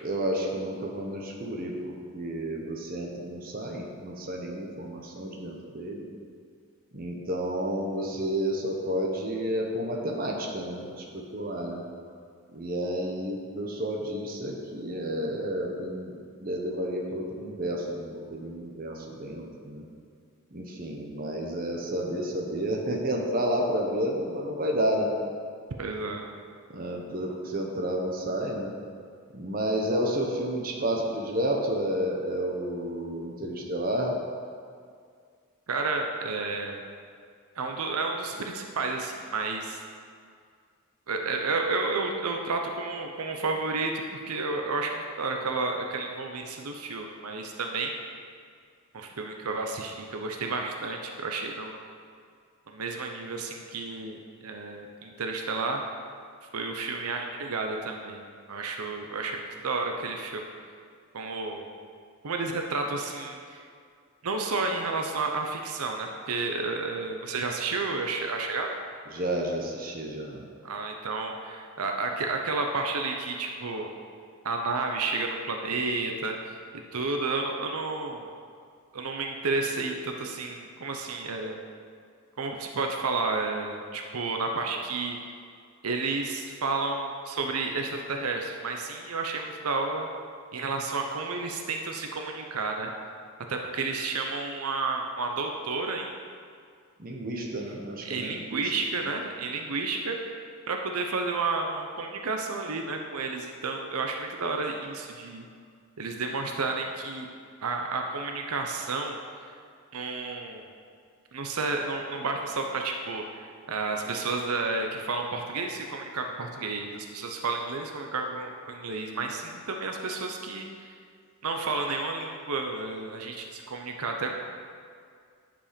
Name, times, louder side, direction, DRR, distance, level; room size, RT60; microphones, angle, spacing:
voice 1, 0.0-6.1 6.9-11.8 12.5-16.2 16.4-19.8 20.5-25.1 26.7-28.7 29.3-34.2 69.1-70.4 97.0-98.7, right 1 dB, 40° right, 0 dB, 1.1 m, -31 dB
voice 2, 25.8-26.3 35.7-36.8 37.6-39.8 41.1-48.0 48.9-51.8 52.7-55.8 56.5-58.2 58.5-60.5 61.1-61.7 62.2-63.6 64.2-68.8 70.6-73.9 74.4-76.4 76.9-78.3 78.9-81.6 82.4-85.2 85.8-90.1 90.5-92.9 93.5-96.2 98.0-105.4 106.0-107.3 107.6-109.5 109.9-110.6 111.3-120.9 121.4-124.3, right 3 dB, 90° right, 3 dB, 0.7 m, -31 dB
9.9 x 5.2 x 5.1 m, 2.2 s
head